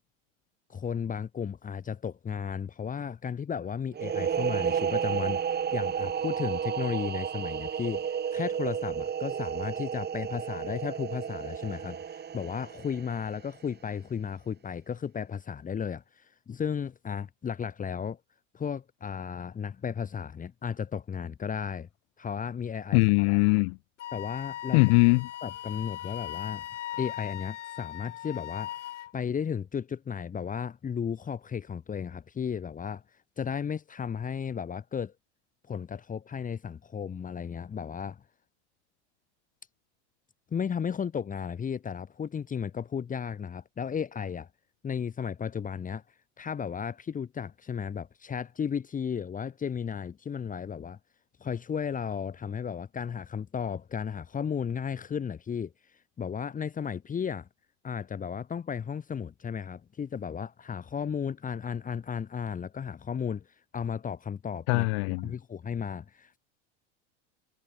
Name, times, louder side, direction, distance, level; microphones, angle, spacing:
voice 1, 0.7-18.2 18.5-21.9 22.2-23.4 24.1-24.8 25.4-26.7 27.0-28.7 29.1-33.0 33.4-35.1 35.7-38.2 40.5-44.5 44.8-46.0 46.4-51.0 51.4-55.7 56.2-57.5 57.8-63.5 63.7-64.9 65.2-66.4, left 7 dB, 25° left, 1.7 m, -34 dB
sound 1, 3.9-13.5, right 8 dB, 30° right, 4.3 m, -32 dB
voice 2, 22.9-23.8 24.7-25.3 64.7-65.3, left 36 dB, 65° left, 1.5 m, -22 dB
Wind instrument woodwind instrument, 24.0-29.1, left 13 dB, 90° left, 6.0 m, -39 dB
supercardioid pair, 110°, 35 cm